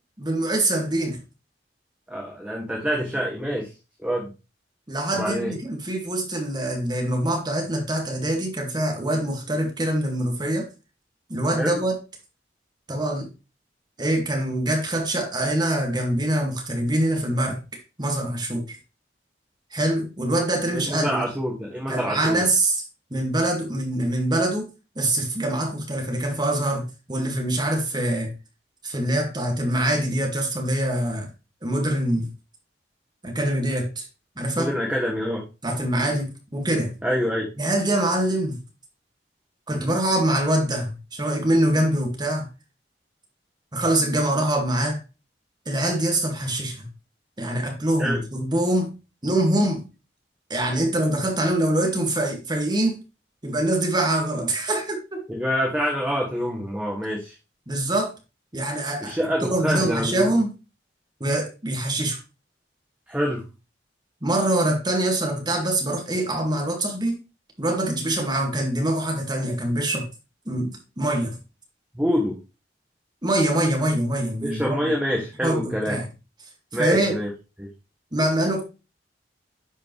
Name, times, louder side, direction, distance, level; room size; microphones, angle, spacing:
voice 1, 0.2-1.2 4.9-10.7 11.3-12.0 12.9-13.3 14.0-18.8 19.7-21.2 21.9-22.8 23.1-24.7 25.0-28.3 28.8-31.3 31.6-32.3 33.2-34.1 34.4-34.7 35.6-36.9 37.6-38.6 39.7-42.5 43.7-45.0 45.7-46.8 47.4-49.0 49.2-49.9 50.5-52.9 53.4-55.2 57.7-58.1 58.5-60.5 61.2-62.2 64.2-67.2 67.6-70.1 70.5-71.4 73.2-74.9 75.4-76.1 76.7-77.2 78.1-78.6, right 1 dB, 25° right, 1.9 m, -24 dB
voice 2, 2.1-3.7 4.0-4.3 5.1-5.5 11.6-11.8 20.7-22.4 34.6-35.4 37.0-37.5 48.0-48.2 55.3-57.3 59.0-60.3 63.1-63.4 71.9-72.4 74.4-76.0 76.7-77.3 77.6-77.7, equal, 10° right, 1.4 m, -26 dB
10.0 x 5.1 x 3.2 m
head